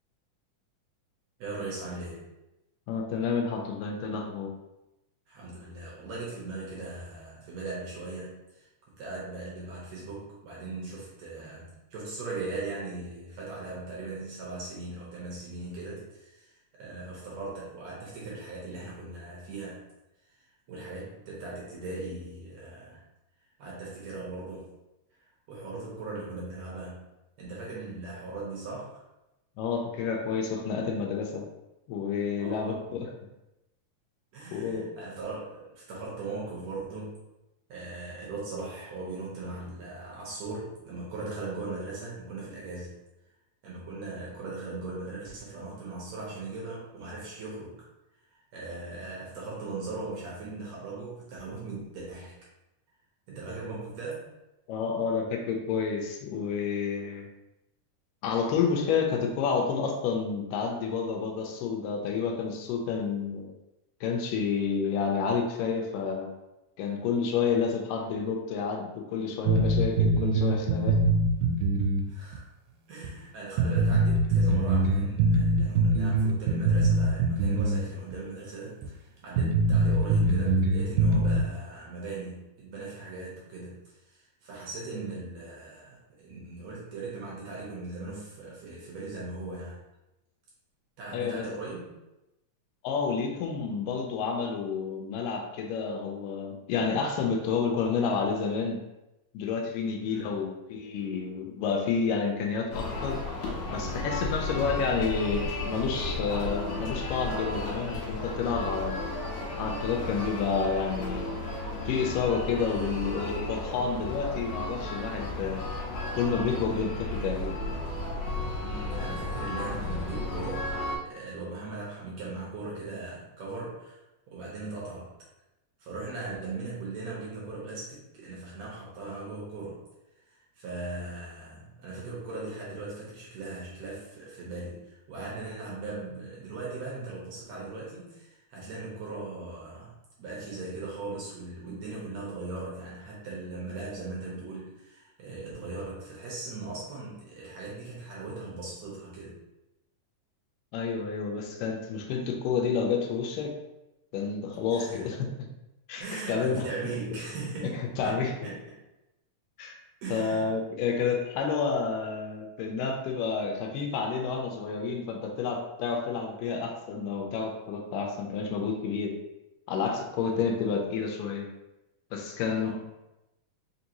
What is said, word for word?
يا ريس عامل ايه؟ انا تمام الحمد لله. انت إيه الاخبار؟ الحمد لله، والله جت في دماغي كده. في بالي قبل شوية كنت قاعد بقلب على الفيسبوك، وبعدين شفت شفت الصورة جاية لي، يعني فات عليها تقريبا سبع سنين أو ثمان سنين كده. آه، افتكرتك وقعدت أفتكر الحاجات اللي احنا كنا فيها، والحاجات بتاعت ابتدائي. آه، قعدت أفتكرها برضه، وحوارات الكرة اللي كنا بنلعبها. أنت فاكر الحوارات دي صح؟ اه فاكرها كويس، وخناقات المدرسه ولعب اه. الكوره و... افتكرت افتكرت موقف برضه. آه، الواد صلاح وهو بينط من على على السور لما الكرة دخلت جوه المدرسة، لما كنا في الأجازة. لما كنا الكرة دخلت جوه المدرسة فنط من على السور عشان يجيبها ومعرفش يخرج. آه، افتكرت منظره ومش عارفين نخرجه، كنت هموت من الضحك. انت فاكر الموقف ده؟ اه اه انا فاكر كويس. وعلى طول المشكله كانت الكوره على طول اصلا تعدي بره بره السور ده. تقريبا كان السور كان كانش يعني عالي كفايه، فكان كل شويه لازم حد ينط يعدي، وكل شويه مشاكل، كل شويه خناقات. انا خلي بالك عديت كذا مرة على المكان اللي احنا كنا بنلعب فيه قدام المدرسة ده، المكان الواسع اللي كان قدام المدرسة ده. عديت عليه قريب كده، لقيت ان هو بقى مباني اتبنى فيه حاجات وكده. فحسيت ان ال ان قلت يا ريتني ما عديت عليه، كان زمانه في في, في بالي زي ما هو يعني. انت عديت ايوه عليه بس قريب؟ اه وليكم برضو عملوا ملعب كده، هو يعني احسن من التراب اللي كنا بنلعب عليه زمان. دلوقتي في نجيل امم او في بقى في يعني امكانيات اكتر، بس تحس في نفس الوقت يعني ملوش آه، ملوش طعم كده زي زمان. انت بتلعب على على التراب كان بيبقى يعني في اثاره كده وال- وفرحان. دلوقتي ما اعرفش الواحد آه، كل ما بيكبر بينطفي تقريبا. انا فاكر اللي احنا كنا بنجيب الكوره. آه، الواد محمد عبد الحميد كان معاه كوره كده كفر، وبعدين اتقطعت. فروحنا لمينا كلنا وجبنا كوره بلاستيك نفخناها وحطها جوه الكوره. ف انا فاكر الكوره دي لحد دلوقتي، فاكر شكلها شكلها في في بالي. وقعدنا نلعب بيها ب- دلوقتي بقى، انت لو بصيت على دلوقتي هتلاقي ان الكوره بقتش زي كده خالص، وال- والدنيا كلها اتغيرت يعني، حتى الملاعب زي ما انت بتقول آه، اتغيرت. فتحس ان اصلا الحاجات دي كانت حلاوتها في بساطتها كده. ايوه ايوه، بس كانت مشكله الكوره دي لو جت في وشك كان خلاص كده. كانت كانت بتعميك. كانت تعبير. فكانت حلوة في إنها بتبقى خفيفة علينا وإحنا صغيرين، فأنت بتلعب تعرف تلعب بيها أحسن أو تعرف تحركها أحسن، مكانش مجهود كبير على عكس الكورة التانية بتبقى تقيلة شوية. بس كان اه.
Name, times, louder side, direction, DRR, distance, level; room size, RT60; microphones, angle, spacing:
voice 1, 1.4-2.2 5.3-8.7 9.0-19.8 20.7-23.0 23.6-24.7 25.5-27.0 27.4-29.0 32.4-32.8 34.3-37.1 37.7-42.9 43.6-47.8 48.3-52.3 53.3-54.3 67.4-67.6 72.1-72.5 72.9-83.8 84.1-89.8 91.0-92.0 100.0-100.4 112.6-112.9 117.1-117.4 118.6-120.7 121.1-125.1 125.8-129.8 130.3-139.9 140.2-149.4 154.7-155.1 156.0-158.2 158.4-158.6 160.0-160.5 170.2-170.4 172.6-172.7, right 3 dB, 70° right, -5 dB, 1.9 m, -39 dB
voice 2, 2.9-4.5 29.6-31.5 31.9-33.1 34.5-34.9 54.7-57.3 58.2-63.5 64.0-66.3 66.8-71.0 91.1-91.4 92.8-98.8 99.3-103.2 103.7-109.1 109.6-111.3 111.9-115.6 116.1-117.5 150.7-153.5 154.1-155.3 155.9-156.7 158.0-158.3 159.6-159.8 160.1-169.2 169.7-171.5 172.1-172.7, left 5 dB, 90° left, 2 dB, 2.2 m, -30 dB
sound 1, 69.4-72.1 72.3-72.4 73.0-73.1 73.6-77.8 78.1-78.2 78.8-78.9 79.4-81.4, right 2 dB, 85° right, 2.2 m, -23 dB
sound 2, 102.7-121.0, left 2 dB, 70° left, 1.7 m, -34 dB
5.1 x 2.6 x 2.9 m, 0.94 s
omnidirectional pair, 3.8 m